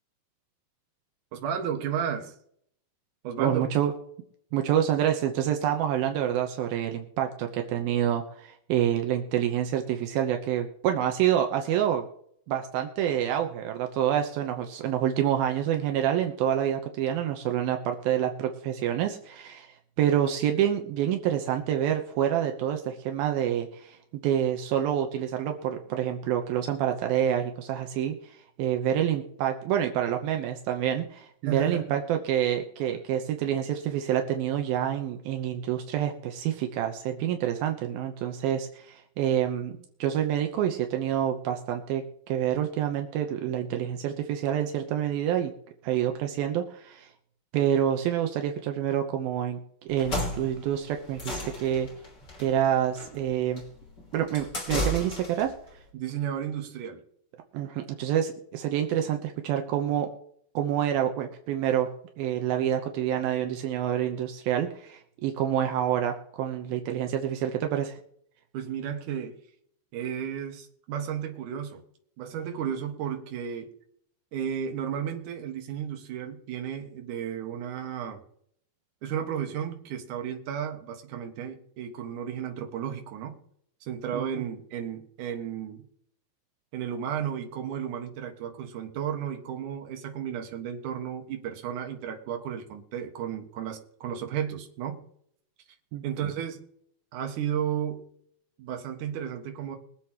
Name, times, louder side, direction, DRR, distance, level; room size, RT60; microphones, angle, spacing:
voice 1, 1.3-2.3 3.2-3.7 31.4-32.0 55.9-57.0 68.5-69.4 69.9-71.8 72.2-73.7 74.3-78.2 79.0-83.4 83.8-85.9 86.7-95.1 96.0-96.7 97.1-98.1 98.6-99.8, right 8 dB, 60° right, 4 dB, 2.8 m, -33 dB
voice 2, 3.4-3.9 4.5-12.1 12.5-24.0 24.2-45.5 45.8-47.1 47.5-51.9 52.4-53.6 54.1-55.5 57.5-60.1 60.5-68.0 84.1-84.4 95.9-96.0, right 10 dB, 80° right, 5 dB, 2.7 m, -27 dB
sound 1, 49.9-55.6, equal, 30° left, 3.5 m, -34 dB
23.0 x 8.2 x 3.0 m, 0.66 s
omnidirectional pair, 4.3 m